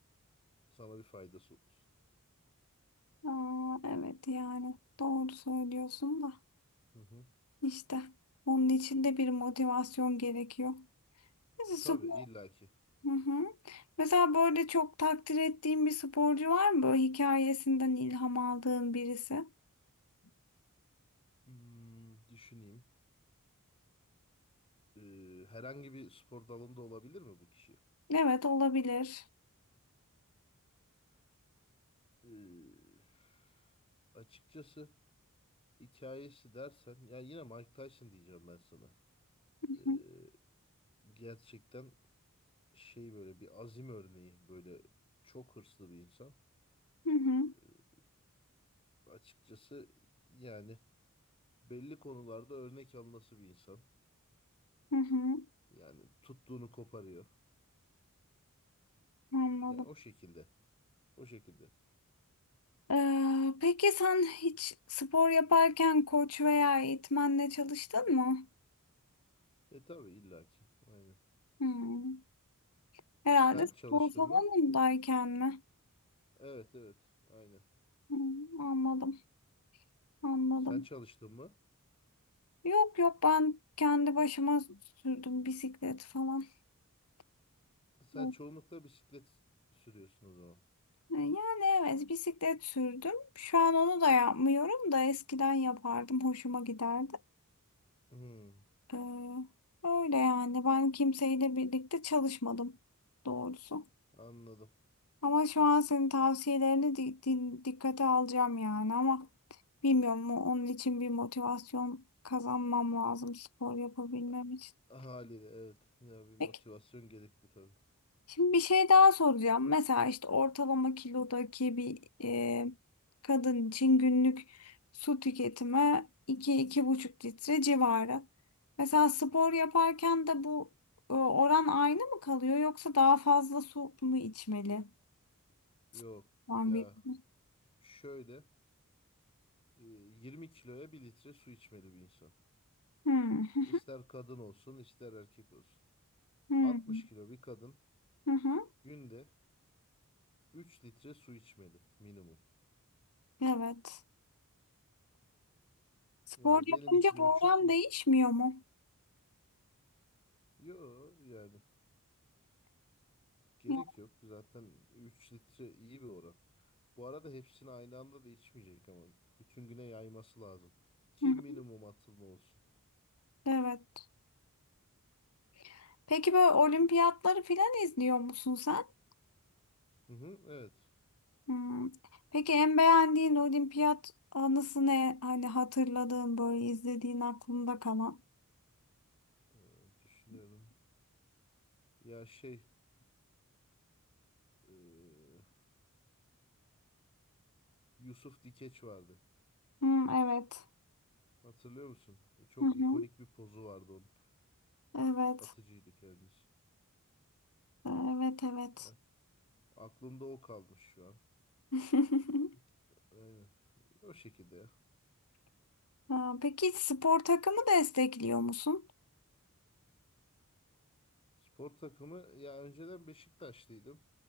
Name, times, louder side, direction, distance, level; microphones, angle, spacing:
voice 1, 0.7-1.6 6.9-7.3 11.8-12.7 21.5-22.9 25.0-27.8 32.2-33.6 34.1-35.0 35.8-38.9 39.8-40.3 41.0-42.0 42.7-44.9 45.2-46.4 47.6-47.7 49.1-49.9 50.3-50.8 51.6-53.8 55.7-57.3 59.6-60.5 61.2-61.7 69.7-70.5 70.8-71.2 73.5-74.5 76.4-77.0 77.2-77.6 80.6-81.6 88.0-89.3 89.7-90.6 98.1-98.7 104.1-104.7 114.9-117.8 135.9-136.3 136.5-137.0 137.8-138.5 139.8-142.3 143.6-145.7 146.6-147.8 148.8-149.3 150.5-152.4 156.4-157.7 160.6-161.6 163.6-166.4 167.0-169.2 169.5-170.7 171.2-172.5 180.1-180.8 189.5-190.7 192.0-192.7 194.6-195.5 198.0-199.2 201.4-204.1 205.4-206.4 208.8-209.0 209.8-211.2 213.1-213.5 214.0-214.8 221.6-224.0, left 1 dB, 25° left, 3.4 m, -52 dB
voice 2, 3.2-6.4 7.6-8.1 8.5-10.8 11.6-12.2 13.0-19.5 28.1-29.2 39.7-40.0 47.0-47.5 54.9-55.4 59.3-59.8 62.9-68.4 71.6-72.2 73.2-75.6 78.1-79.2 80.2-80.8 82.6-84.7 85.0-86.5 88.1-88.3 91.1-97.2 98.9-99.5 99.8-102.7 103.2-103.8 105.2-109.3 109.8-114.7 116.4-116.5 118.4-122.7 123.2-124.7 125.0-128.2 128.8-130.7 131.1-134.9 136.5-137.2 143.0-143.8 146.5-147.0 148.3-148.7 153.4-154.0 156.4-158.6 163.7-163.8 171.2-171.4 173.5-173.8 175.6-175.8 176.1-178.9 181.5-182.0 182.3-184.0 184.3-188.2 190.3-190.4 199.8-200.6 202.6-203.0 204.9-205.4 207.8-208.9 211.7-212.5 216.1-218.8, left 4 dB, 85° left, 1.5 m, -30 dB
head